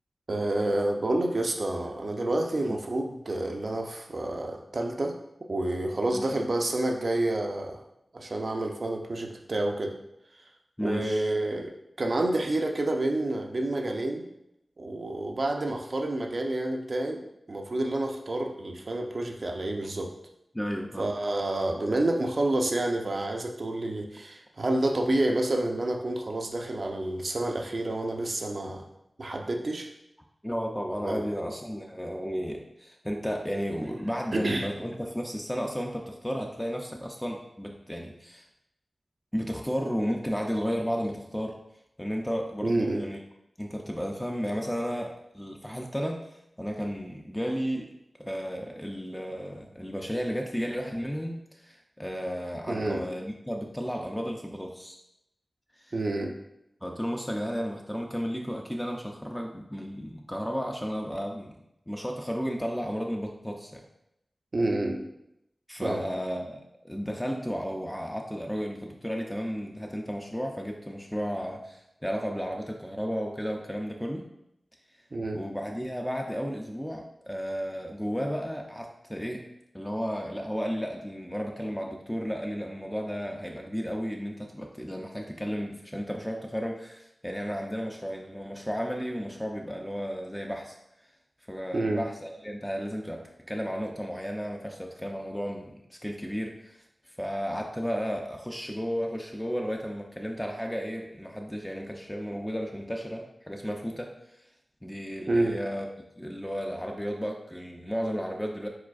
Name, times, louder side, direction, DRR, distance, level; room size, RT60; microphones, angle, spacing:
voice 1, 0.3-5.1 5.5-7.8 8.1-9.9 10.8-11.7 12.0-14.3 14.8-17.2 17.5-20.1 21.0-28.8 29.2-29.9 31.0-31.2 34.3-34.7 42.6-43.0 52.7-53.0 55.9-56.3 64.5-65.0 65.8-66.0 75.1-75.4 91.7-92.0 105.3-105.6, right 2 dB, 55° right, 3 dB, 0.5 m, -29 dB
voice 2, 10.8-11.3 20.5-21.1 30.4-38.5 39.3-41.6 42.0-43.2 43.6-47.9 48.2-55.0 55.8-55.9 56.8-61.6 61.9-63.8 65.7-74.3 75.3-79.4 79.7-90.8 91.5-104.4 104.8-108.7, equal, 10° left, 1 dB, 0.4 m, -33 dB
4.8 x 3.9 x 2.4 m, 0.82 s
wide cardioid pair, 95°, 0 cm